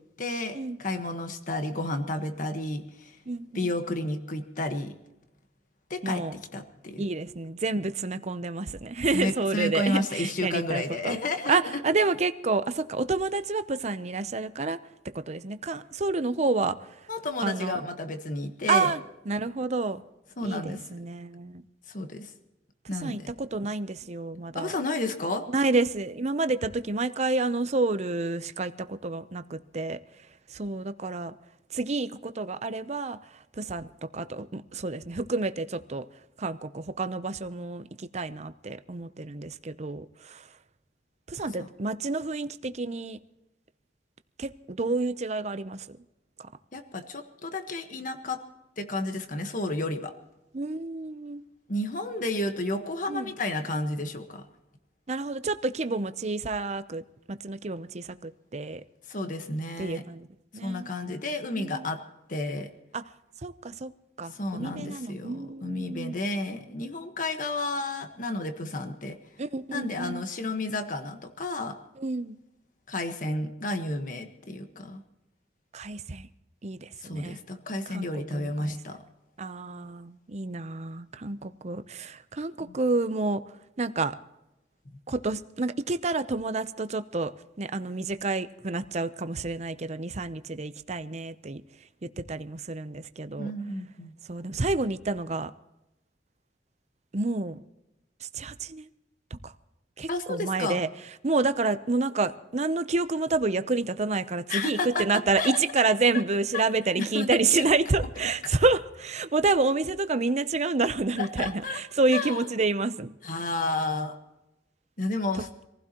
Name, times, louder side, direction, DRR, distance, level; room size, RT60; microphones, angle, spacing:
voice 1, 0.2-3.2 3.5-4.9 5.9-7.1 9.1-11.8 17.1-18.9 20.4-20.8 21.9-22.3 22.9-23.3 24.5-25.4 41.6-41.7 46.7-48.4 48.8-50.1 51.7-54.4 59.1-60.0 60.6-62.0 62.3-62.7 64.3-69.2 69.7-71.8 72.9-75.0 77.0-79.0 93.4-94.1 100.1-100.8 104.5-105.0 105.3-105.6 106.5-106.6 107.0-107.6 111.2-111.8 112.1-112.5 113.2-114.2 115.0-115.5, left 2 dB, 50° left, 6 dB, 1.4 m, -31 dB
voice 2, 3.3-3.8 6.0-6.3 7.0-11.1 11.5-14.8 15.1-16.8 17.4-17.8 18.7-19.0 19.3-20.0 20.4-21.6 22.9-24.7 25.5-30.0 30.5-31.3 31.7-33.2 33.6-36.0 36.4-37.9 38.1-40.4 41.3-43.2 44.4-46.0 50.5-51.4 53.1-53.3 55.1-57.0 57.4-58.8 59.8-60.3 60.5-60.9 61.5-61.9 62.9-63.0 63.4-63.9 64.2-66.2 69.4-70.2 72.0-72.4 75.7-76.3 76.6-77.4 77.9-79.0 79.4-83.4 83.8-84.1 85.1-87.3 87.6-91.6 92.2-93.5 94.3-95.5 97.1-97.6 98.2-98.9 99.4-99.5 100.0-100.9 101.2-113.1, right 3 dB, 40° right, 12 dB, 0.7 m, -29 dB
26.0 x 15.5 x 3.0 m, 0.92 s
head